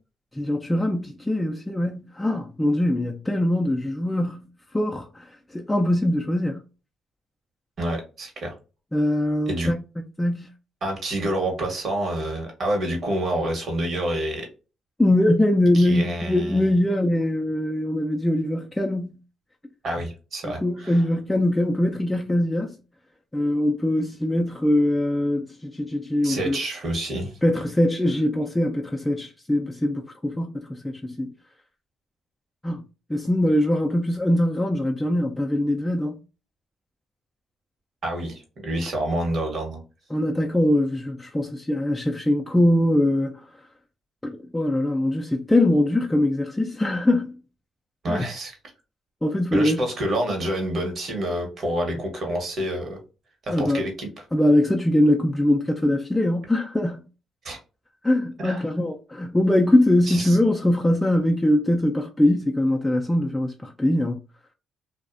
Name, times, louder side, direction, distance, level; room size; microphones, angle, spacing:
voice 1, 0.3-4.5 4.7-6.6 8.9-9.8 10.2-10.5 15.0-19.2 20.4-22.8 23.3-26.6 27.4-31.3 32.6-32.8 33.1-36.2 40.1-43.4 44.2-47.4 48.1-48.2 49.2-49.8 53.5-53.8 54.3-57.1 58.0-64.2, left 1 dB, 10° left, 0.3 m, -22 dB
voice 2, 7.8-8.5 9.5-9.7 10.8-14.5 15.7-16.7 19.8-21.0 26.2-27.4 38.0-39.8 48.0-48.5 49.5-53.0 53.4-54.1 57.4-57.6 58.4-58.7 60.1-60.4, right 1 dB, 50° right, 0.9 m, -28 dB
2.5 x 2.0 x 2.4 m
cardioid pair, 90°, 0 cm